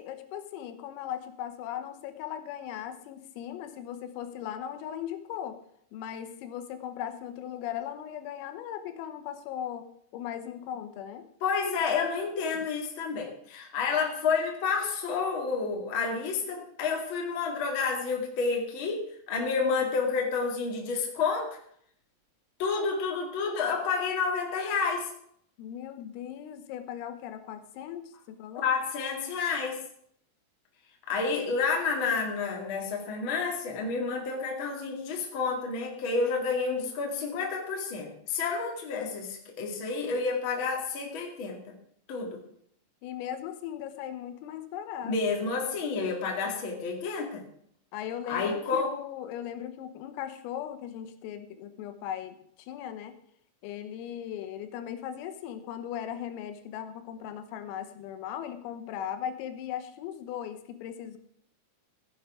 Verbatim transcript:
Eu, tipo assim, como ela te passou, a não ser que ela ganhasse em cima, se você fosse lá na onde ela indicou. Mas se você comprasse em outro lugar, ela não ia ganhar nada, porque ela não passou o mais em conta, né? Pois é, eu não entendo isso também. Aí ela foi e me passou a lista, aí eu fui numa Drogasil que tem aqui, a minha irmã tem um cartãozinho de desconto, tudo, tudo, tudo, eu paguei noventa reais. Meu Deus, você ia pagar o que? Era quatrocentos, você falou? quatrocentos reais. Aí, lá na, na, nessa farmácia, a minha irmã tem um cartãozinho de desconto, né? Que aí eu já ganhei um desconto de cinquenta por cento. Se eu não tivesse isso aí, eu ia pagar cento e oitenta, tudo. E mesmo assim, ainda sai muito mais barato. Mesmo assim, eu ia pagar cento e oitenta. Aí eu lembro, aí, que, com... eu, eu lembro que um cachorro que a gente teve, que meu pai tinha, né? Ele, ele também fazia assim, quando era remédio que dava para comprar na farmácia normal, ele comprava, aí teve acho que uns dois que precisam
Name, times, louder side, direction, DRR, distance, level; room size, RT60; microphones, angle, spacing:
voice 1, 0.0-5.6 5.9-9.9 10.1-11.3 25.6-28.7 43.0-45.2 47.9-53.1 53.6-61.2, left 10 dB, 85° left, 8 dB, 3.6 m, -38 dB
voice 2, 11.4-21.6 22.6-25.1 28.5-29.8 31.1-41.7 42.1-42.4 45.0-47.4 48.3-49.0, left 4 dB, 45° left, 0 dB, 1.6 m, -30 dB
15.5 x 8.7 x 4.9 m, 0.67 s
omnidirectional pair, 6.0 m